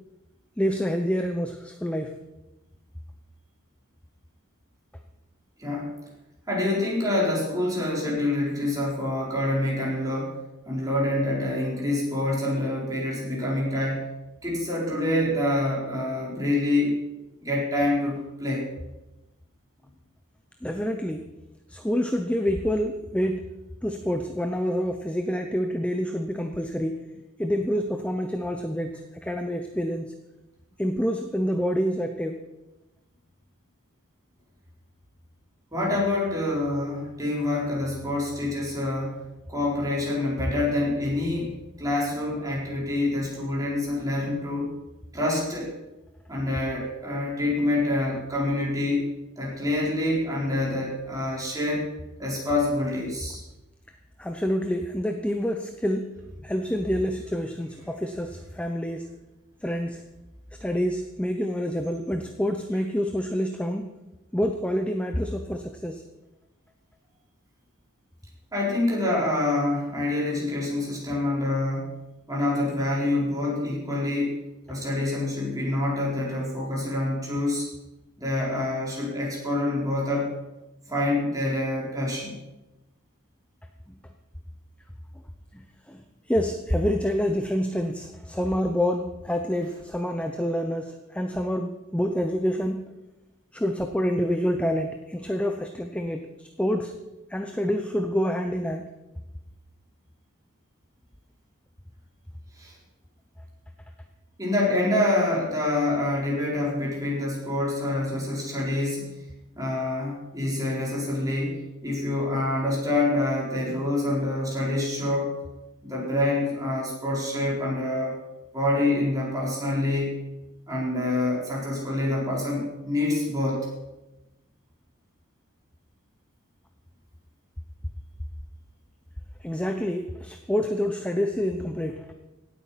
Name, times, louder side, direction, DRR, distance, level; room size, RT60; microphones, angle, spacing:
voice 1, 0.6-2.2 20.6-21.3 21.7-23.5 23.8-27.0 27.4-30.1 30.8-32.4 54.2-56.2 56.4-59.1 59.6-60.0 60.6-64.0 64.3-66.0 83.9-84.0 85.5-92.9 93.5-96.9 97.3-98.9 129.4-132.1, equal, 5° left, 5 dB, 0.7 m, -27 dB
voice 2, 5.6-5.9 6.5-14.1 14.4-17.0 17.4-18.7 35.7-41.5 41.8-44.7 45.1-45.7 46.3-51.9 52.2-53.4 68.5-77.7 78.2-80.4 80.9-82.4 102.5-102.8 104.4-109.2 109.6-115.3 115.8-118.2 118.5-120.2 120.7-123.7, left 1 dB, 15° right, -5 dB, 4.7 m, -26 dB
17.5 x 8.6 x 5.8 m, 1.0 s
head